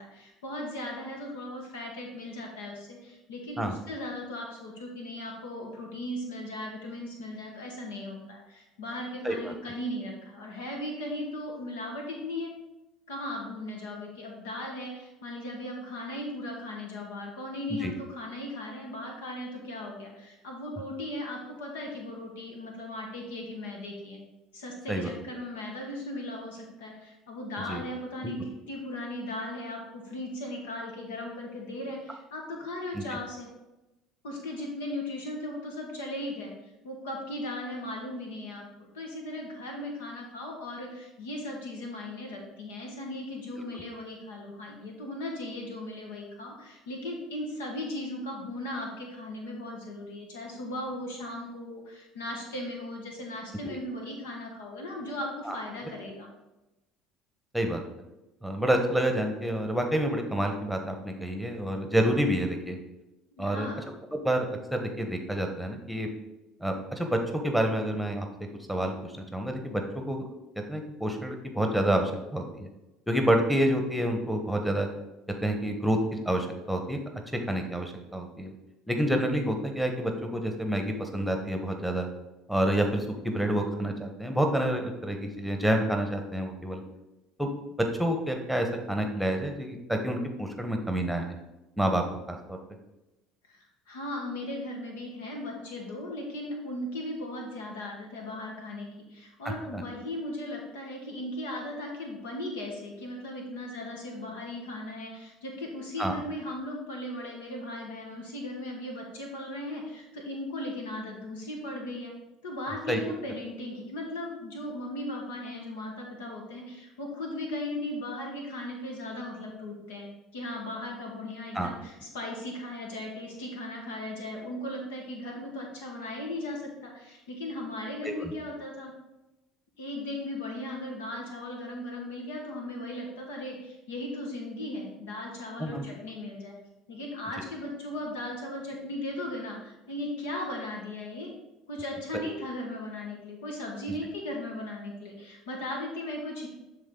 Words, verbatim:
बहुत ज़्यादा है तो थोड़ा बहुत फैट एक मिल जाता है उससे, लेकिन हाँ, उससे ज़्यादा तो आप सोचो कि नहीं आपको प्रोटीन्स मिल जाए, विटामिन्स मिल जाएँ, तो ऐसा नहीं होता है। बाहर के सही खाने में बात है। कहीं नहीं रखा है और है भी कहीं तो मिलावट इतनी है, कहाँ आप ढूँढने जाओगे कि अब दाल है, मान लीजिए अभी आप खाना ही पूरा खाने जाओ बाहर, कहो नहीं-नहीं हम जी। तो खाना ही खा रहे हैं, बाहर खा रहे हैं तो क्या हो गया? अब वो हाँ, रोटी है, आपको पता है कि वो रोटी मतलब आटे की है कि मैदे की है। सस्ते सही के बात चक्कर में मैदा भी उसमें मिला हो सकता है। अब वो है। जी, दाल है, पता नहीं बिल्कुल। कितनी पुरानी दाल है, आपको फ्रिज से निकाल के गरम करके दे रहे हैं, आप तो खा रहे हो जी, चाव से। उसके जितने न्यूट्रिशन थे वो तो सब चले ही गए। वो कब की दाल है मालूम भी नहीं है आपको। तो इसी तरह घर में खाना खाओ और ये सब चीज़ें मायने रखती हैं। ऐसा नहीं है कि जो बिल्कुल। मिले वही खा लो। हाँ, ये तो होना चाहिए जो मिले वही खाओ। लेकिन इन सभी चीज़ों का होना आपके खाने में बहुत ज़रूरी है। चाहे सुबह हो, शाम को हो, नाश्ते में हो। जैसे नाश्ते में जी, भी वही खाना खाओगे ना जो आपको हाँ, फ़ायदा बिल्कुल। करेगा। सही बात है। अ, बड़ा अच्छा लगा जान के और वाक़ई में बड़ी कमाल की बात आपने कही है और ज़रूरी भी है देखिए। और हाँ। अच्छा बहुत बार अक्सर देखिए देखा जाता है ना कि अ, अच्छा बच्चों के बारे में अगर मैं आपसे कुछ सवाल पूछना चाहूँगा। देखिए बच्चों को कहते हैं ना कि पोषण की बहुत ज़्यादा आवश्यकता होती है, क्योंकि बढ़ती एज होती है उनको बहुत ज़्यादा कहते हैं कि ग्रोथ की आवश्यकता होती है, अच्छे खाने की आवश्यकता होती है। लेकिन जनरली होता क्या है कि बच्चों को जैसे मैगी पसंद आती है बहुत ज़्यादा और या फिर सूखी ब्रेड वो खाना चाहते हैं, बहुत तरह तरह की चीज़ें, जैम खाना चाहते हैं वो केवल। तो बच्चों को क्या क्या ऐसा खाना खिलाया जाए जी ताकि उनके पोषण में कमी ना आए, माँ-बाप को ख़ास तौर पे? हाँ, मेरे घर में भी हैं बच्चे दो लेकिन उनकी भी बहुत ज़्यादा आदत है बाहर खाने की और अच्छा, वही मुझे लगता है कि इनकी आदत आखिर बनी कैसे कि मतलब इतना ज़्यादा सिर्फ़ बाहर ही खाना है, जबकि उसी हाँ, घर में हम लोग पले-बड़े मेरे भाई-बहन उसी घर में अब ये बच्चे पल रहे हैं, तो इनको लेकिन आदत दूसरी पड़ गई है। तो बात सही यही है ना बात है। पेरेंटिंग की कि मतलब जो मम्मी-पापा हैं, जो माता-पिता होते हैं, वो खुद भी कहीं न कहीं बाहर के खाने पे ज़्यादा मतलब टूटते हैं, कि हाँ, बाहर का बढ़िया हाँ, एकदम स्पाइसी खाया जाए, टेस्टी खाना खाया जाए। उनको लगता है कि घर में तो अच्छा बनाया ही नहीं जा सकता। लेकिन हमारे सही घर में बात क्या है। होता था, एक दिन भी बढ़िया अगर दाल-चावल गरम-गरम मिल गया तो हमें वही लगता था अरे! यही तो ज़िंदगी है, हाँ, दाल-चावल और हाँ, चटनी मिल जाए। लेकिन जी, आज के बच्चों को आप दाल-चावल चटनी दे दोगे ना, कहेंगे क्या बना दिया ये? कुछ अच्छा सही नहीं था घर में बनाने के लिए, कोई सब्ज़ी नहीं जी, थी घर में बनाने के लिए। बता देती मैं कुछ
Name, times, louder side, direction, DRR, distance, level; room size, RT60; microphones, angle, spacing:
voice 1, 0.0-12.5 13.1-24.2 24.5-33.5 34.2-56.3 63.4-63.8 93.5-112.1 112.4-120.1 120.3-128.9 129.8-136.5 136.9-141.3 141.7-146.5, left 1 dB, 90° left, 0 dB, 1.3 m, -37 dB
voice 2, 58.4-62.8 63.4-63.7 64.2-66.1 66.6-68.3 68.7-70.3 70.7-72.7 73.1-74.9 75.4-77.0 77.5-78.5 78.9-82.1 82.5-86.8 87.4-87.5 88.0-91.3 91.8-92.6 99.7-99.8 106.0-106.1 112.9-113.0 121.5-121.7 128.0-128.3 135.6-135.8 143.9-144.0, right 1 dB, ahead, 3 dB, 1.0 m, -28 dB
10.0 x 3.6 x 3.8 m, 0.99 s
supercardioid pair, 85°, 0 cm